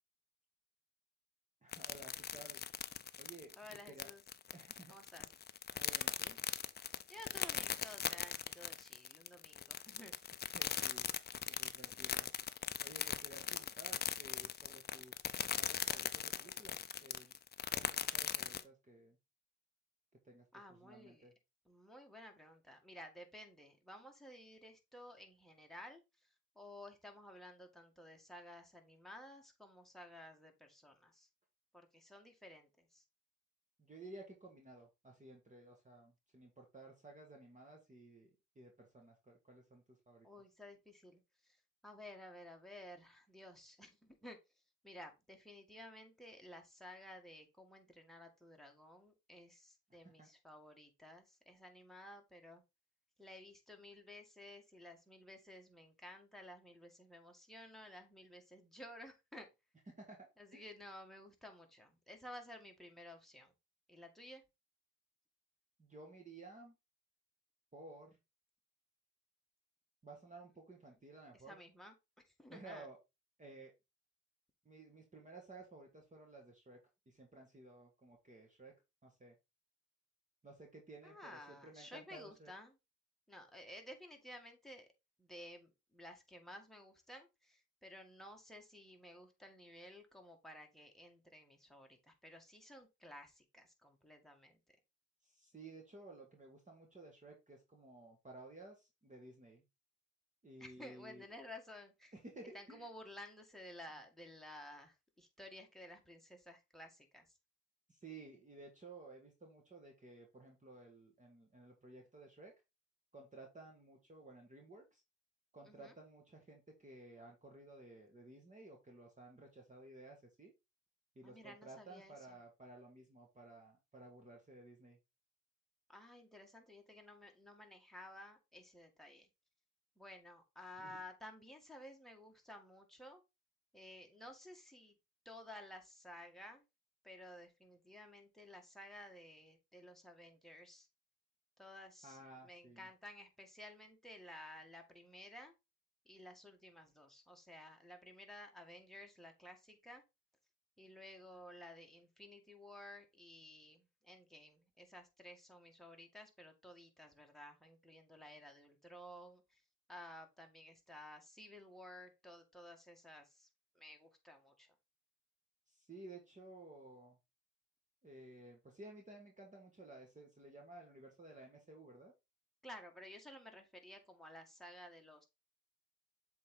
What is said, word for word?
Hola, ¿qué tal? Oye, Hola quería... Jesús, ¿cómo estás? Bien, ¿sí? Yo todo bien, todo tranqui, todo chill, un domingo. Sí, súper tranquilo. Oye, te quería preguntar eh, sobre tus sagas favoritas de películas. Eh, ¿cuáles son tus sagas favoritas que, que tengas tú Ah, muy, personalmente? muy buena pregunta. Mira, depende. ¿Vamos a dividir esto en general o estamos hablando tanto de sagas animadas como sagas de personas? Porque son diferentes. Yo diría que combinado, así entre, o sea, sin importar sagas de animadas y, y de personas. ¿Cuál- ¿Cuáles son tus favoritas? Uy, está difícil. A ver, a ver, a ver. Dios. Mira, definitivamente la saga de Cómo entrenar a tu dragón es de mis favoritas. Es animada, pero la he visto mil veces y las mil veces me encanta, las mil veces me emociono, las mil veces lloro. Así que no, me gusta mucho. Esa va a ser mi primera opción. ¿Y la tuya? Yo me iría por... Va a sonar un poco infantil a lo Esa mejor, misma. pero eh, mis, mis primeras sagas favoritas fueron las de Shrek y siempre han sido como que Shrek, no sé, no sé qué tiene, pero siempre Ah, me ha Shrek me encantado Shrek. gusta. No, eh, eh, definitivamente de las que más me gustan, pero no sé si me gusta el nivel como para que entre en mis favoritas, pero sí son clásicas completamente. Sí, de hecho, lo que me gusta mucho de Shrek es como parodias de Disney. Bueno, Y tenés razón. Están como burlándose de la, de las historias que de las princesas clásicas. sí, y de hecho he visto mucho de que, por ejemplo, el, en, en el proyecto de Shrek contratan mucho, bueno, en DreamWorks, Ujú. contratan mucha gente que han corrido de, de Disney o que los han rechazado ideas y así, y Ah, los mira, no contratan sabía eso. para, para lo mismo, para, para burlarse de Disney. Ah, interesante. Fíjate que no me, no manejaba ese detalle. Bueno, Sí. ah, también, sabes, me gusta mucho. Eh, no sé si toda la saga, pero definitivamente la saga de, de los Avengers. Todas Ah, me sí. encantan, especialmente la, la primera y las últimas dos. O sea, la primera Avengers, la clásica, y luego la de Infinity War y Endgame. Esas tres son mis favoritas, pero toditas, ¿verdad? Incluyendo la era de Ultron. Ah, también está Civil War. To- todas esas me gustan mucho. Sí, de hecho, eh, pues sí, a mí también me encanta mucho la, se, se le llama el universo de la M C U, ¿verdad? Claro, pero yo solo me refería como a la saga de los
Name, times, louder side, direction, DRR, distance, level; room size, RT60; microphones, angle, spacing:
voice 1, 1.6-2.6 3.2-3.5 3.9-4.1 4.5-4.9 5.7-6.4 10.5-11.1 11.5-12.3 12.8-15.2 15.5-17.3 17.7-19.2 20.2-21.3 33.8-40.3 49.9-50.3 60.0-60.7 65.8-66.8 67.7-68.2 70.0-71.6 72.5-73.0 73.4-73.7 74.7-76.8 77.1-78.7 79.0-79.4 80.4-82.5 95.2-99.6 100.4-101.3 102.1-102.9 107.9-112.5 113.1-115.0 115.5-120.5 121.2-125.0 130.8-131.0 142.0-142.9 165.7-167.2 168.0-172.1, right 2 dB, 25° right, 1 dB, 1.7 m, -55 dB
sound 1, 1.7-18.6, left 8 dB, 35° left, 0.5 m, -39 dB
voice 2, 3.6-4.2 4.9-5.3 7.1-10.1 20.5-21.2 21.7-26.3 26.6-31.3 31.7-33.0 40.2-41.6 41.8-44.4 44.8-52.6 53.2-59.5 60.4-63.5 63.9-64.4 71.5-71.9 72.4-72.9 81.0-82.7 83.3-84.9 85.2-94.6 100.6-102.1 102.5-107.3 115.6-115.9 121.2-122.4 125.9-129.3 130.0-133.2 133.7-135.0 135.3-136.6 137.0-140.9 141.6-142.2 142.4-145.5 146.1-150.0 150.8-159.6 159.9-163.5 163.8-164.7 172.6-175.3, left 1 dB, ahead, 2 dB, 1.7 m, -55 dB
7.5 x 3.9 x 3.6 m, 0.24 s
cardioid pair, 90°, 30 cm